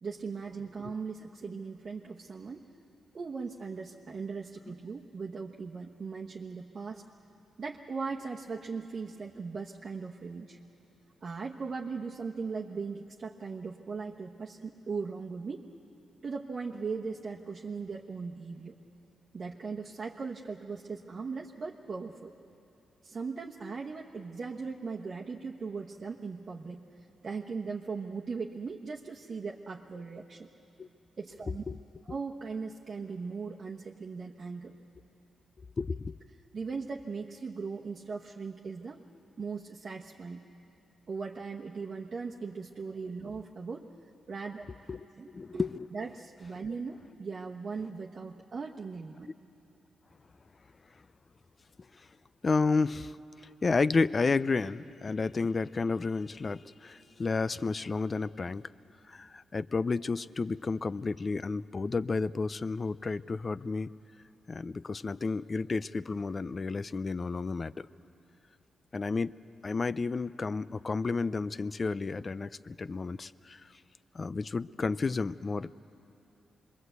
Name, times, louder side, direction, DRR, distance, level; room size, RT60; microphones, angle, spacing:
voice 1, 0.0-2.7 3.1-7.0 7.6-10.6 11.2-15.7 16.2-18.8 19.3-22.3 23.0-26.8 27.2-30.5 31.2-31.6 32.0-34.7 36.5-39.0 39.4-40.4 41.1-43.9 44.3-44.6 45.2-45.6 45.9-49.3, right 4 dB, 45° right, -2 dB, 1.1 m, -39 dB
voice 2, 31.5-31.8 35.8-36.1 44.9-45.9 51.9-52.1 52.4-58.6 59.1-63.9 64.5-67.9 68.9-69.4 69.6-73.7 74.1-75.7, left 4 dB, 35° left, 17 dB, 0.5 m, -31 dB
26.0 x 21.5 x 8.1 m, 2.8 s
cardioid pair, 95°, 0 cm